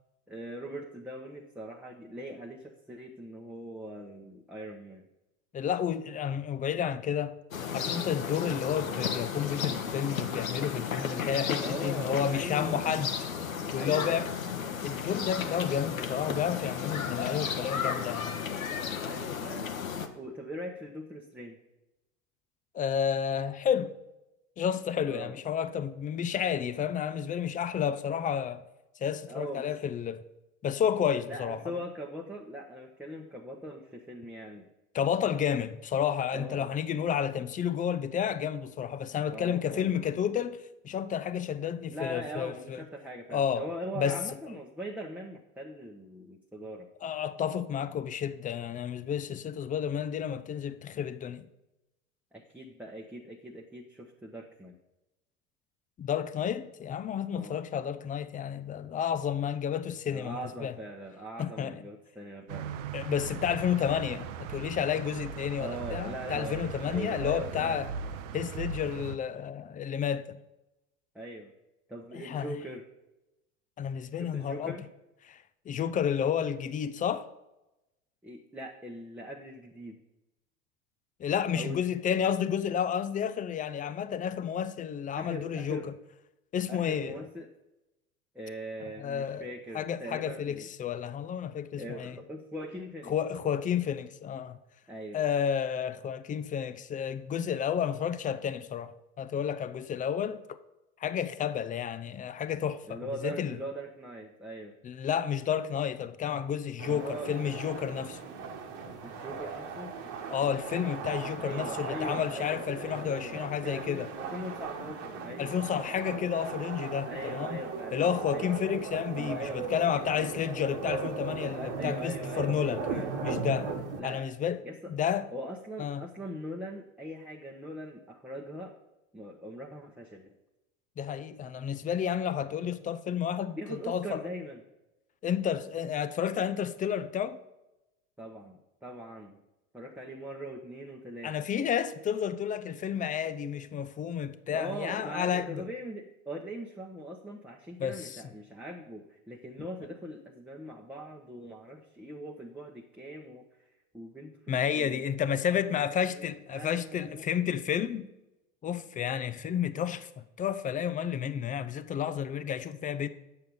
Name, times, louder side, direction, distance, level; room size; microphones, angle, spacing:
voice 1, 0.3-5.1 11.6-12.9 13.8-14.3 19.1-21.6 25.1-25.4 29.3-29.7 31.3-34.7 36.3-36.7 39.3-39.9 41.9-46.9 52.3-54.7 57.3-57.6 60.1-62.7 63.9-64.0 65.6-67.9 71.1-71.5 71.9-72.8 74.2-74.8 78.2-80.0 81.5-81.8 85.1-85.9 86.7-87.5 88.3-90.7 91.7-93.1 94.9-95.2 102.9-104.8 106.9-107.3 109.0-109.9 111.4-115.6 117.0-118.0 118.3-118.5 119.3-120.4 121.5-123.2 124.0-124.3 124.6-124.9 125.3-128.7 129.1-130.3 133.5-134.6 138.2-139.4 139.7-141.5 144.5-153.5 153.9-155.1 155.5-157.3, right 1 dB, 5° right, 0.9 m, -41 dB
voice 2, 5.5-7.4 7.7-13.1 13.5-14.3 14.8-18.4 22.7-23.9 24.6-28.6 29.0-30.2 30.6-31.6 34.9-40.6 40.8-42.8 43.3-43.7 43.9-44.2 47.0-51.4 56.0-60.8 61.4-61.8 62.9-67.9 68.3-70.3 72.1-72.6 73.8-74.8 75.2-77.3 81.2-85.8 86.5-87.2 89.0-89.4 89.7-92.1 93.1-94.6 95.1-100.4 101.0-103.6 104.8-108.2 110.3-114.1 115.4-117.6 117.9-122.8 123.2-123.7 124.0-124.6 124.9-125.3 125.8-126.1 131.0-134.2 135.2-137.4 141.2-145.7 147.8-148.2 154.5-158.1 158.6-163.1, left 8 dB, 20° left, 0.5 m, -31 dB
sound 1, 7.5-20.1, left 7 dB, 85° left, 0.8 m, -34 dB
sound 2, 62.5-69.2, right 6 dB, 70° right, 0.7 m, -39 dB
sound 3, 106.8-124.0, right 5 dB, 55° right, 1.3 m, -38 dB
8.9 x 6.7 x 5.3 m
figure-of-eight pair, 80°, 40 cm